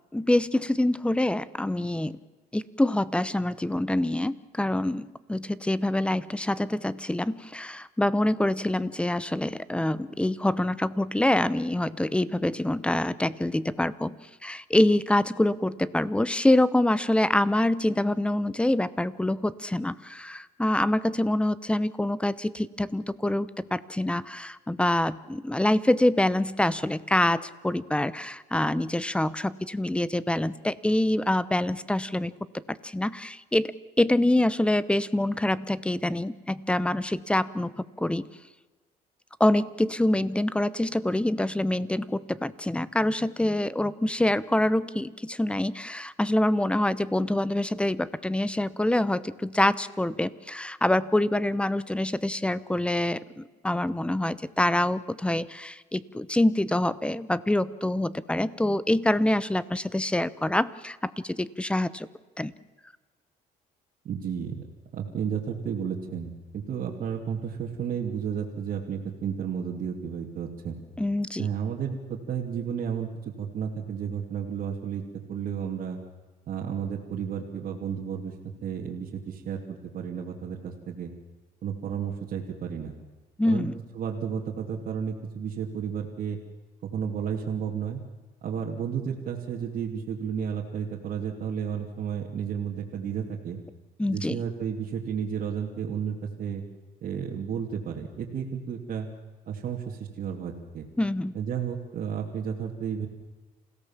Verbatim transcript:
বেশ কিছুদিন ধরে আমি একটু হতাশ আমার জীবনটা নিয়ে। কারণ হচ্ছে যেভাবে লাইফটা সাজাতে চাচ্ছিলাম বা মনে করেছিলাম যে আসলে আ এই ঘটনাটা ঘটলে আমি হয়তো এইভাবে জীবনটা ট্যাকেল দিতে পারবো। এই, এই কাজগুলো করতে পারবো। সেরকম আসলে আমার চিন্তাভাবনা অনুযায়ী ব্যাপারগুলো হচ্ছে না। আ আমার কাছে মনে হচ্ছে আমি কোনো কাজই ঠিকঠাক মতো করে উঠতে পারছি না বা উম লাইফে যে ব্যালেন্সটা আসলে কাজ, পরিবার, আ নিজের শখ সবকিছু মিলিয়ে যে ব্যালেন্সটা, এই আ ব্যালেন্সটা আসলে আমি করতে পারছি না। এটা এটা নিয়েই আসলে বেশ মন খারাপ থাকে ইদানিং। একটা মানসিক চাপ অনুভব করি। অনেক কিছু মেইনটেইন করার চেষ্টা করি কিন্তু আসলে মেইনটেইন করতে পারছি না। কারো সাথে ওরকম শেয়ার করারও কি কিছু নাই। আসলে আমার মনে হয় যে বন্ধু-বান্ধবের সাথে এই ব্যাপারটা নিয়ে শেয়ার করলে হয়তো একটু জাজ করবে। আবার পরিবারের মানুষজনের সাথে শেয়ার করলে উম আমার মনে হয় যে তারাও বোধহয় একটু চিন্তিত হবে বা বিরক্তও হতে পারে। তো এই কারণে আসলে আপনার সাথে শেয়ার করা। আপনি যদি একটু সাহায্য করতেন। জি, আপনি যথার্থই বলেছেন। কিন্তু আপনার কণ্ঠস্বর শুনেই বোঝা যাচ্ছে যে আপনি একটা চিন্তার মধ্য দিয়ে অতিবাহিত হচ্ছেন। উম জি। হ্যাঁ, আমাদের প্রত্যেক জীবনে এমন কিছু ঘটনা থাকে যে ঘটনাগুলো আসলে ইচ্ছা করলেও আমরা আ আমাদের পরিবারকে বা বন্ধুবর্গের সাথে এই বিষয়টি শেয়ার করতে পারি না বা তাদের কাছ থেকে কোনো পরামর্শ চাইতে পারি না। হুম, কারণ কিছু বাধ্যবাধকতার কারণে কিছু বিষয় পরিবারকে কখনো বলাই সম্ভব নয়। আবার বন্ধুদের কাছে যদি এই বিষয়গুলো নিয়ে আলাপচারিতা করা যায় তাহলে অনেক সময় নিজের মধ্যে একটা দ্বিধা থাকে উম যে জি। সে হয়তো এই বিষয়টি নিজের অজান্তে অন্যের কাছে এ বলতে পারে। এ থেকে কিন্তু একটা আ সমস্যা সৃষ্টি হওয়ার ভয় থাকে। হুম, হুম। যা হোক, আ আপনি যথার্থই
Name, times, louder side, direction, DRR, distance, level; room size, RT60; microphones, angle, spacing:
voice 1, 0.1-2.2 2.5-14.1 14.4-32.3 32.7-33.7 34.0-38.3 39.4-62.1 62.4-62.5 71.0-71.5 83.4-83.8 94.0-94.4 101.0-101.3, left 1 dB, 5° left, 18 dB, 0.8 m, -25 dB
voice 2, 64.0-64.5 64.9-70.8 71.4-73.1 73.4-75.0 75.3-76.0 76.5-78.3 78.6-81.1 81.6-82.9 83.5-83.7 83.9-86.4 86.8-88.0 88.4-93.6 94.1-96.6 97.0-99.1 99.5-100.8 101.3-103.1, right 7 dB, 55° right, -3 dB, 2.7 m, -32 dB
28.0 x 17.0 x 7.4 m, 1.3 s
cardioid pair, 110°, 17 cm